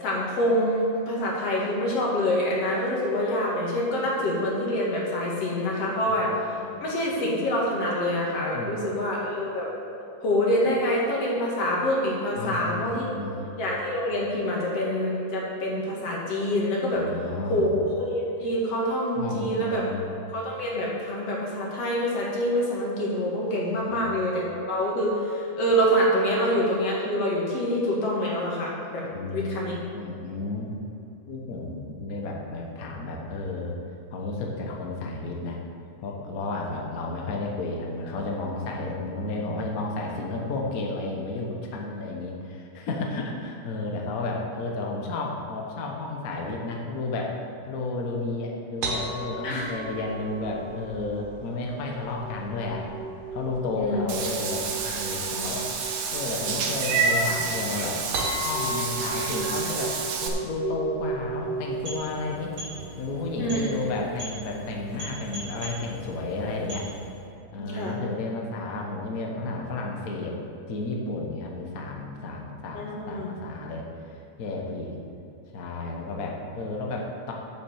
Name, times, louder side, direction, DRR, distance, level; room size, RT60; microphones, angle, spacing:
voice 1, 0.0-9.7 10.2-13.1 13.6-17.0 17.5-19.8 20.3-29.0 29.3-29.7 49.4-49.7 53.7-54.0 55.2-55.5 63.4-63.8 67.6-68.0 72.7-73.3, equal, 55° left, -4 dB, 2.9 m, -26 dB
voice 2, 12.4-13.6 17.0-17.7 19.2-20.1 23.9-24.1 29.1-29.5 29.9-30.8 31.3-33.7 34.1-35.6 36.0-47.4 47.6-52.9 53.3-55.6 56.1-58.0 58.4-62.6 63.0-66.9 67.5-70.4 70.7-75.0 75.5-77.3, left 2 dB, 80° left, 0 dB, 0.8 m, -32 dB
sound 1, 48.8-61.9, right 2 dB, 85° right, 3.0 m, -35 dB
Meow / Water / Bathtub (filling or washing), 54.1-60.3, right 4 dB, 65° right, 2.0 m, -29 dB
sound 2, 61.5-67.3, equal, 35° right, 2.5 m, -40 dB
8.4 x 7.4 x 7.1 m, 2.9 s
omnidirectional pair, 3.6 m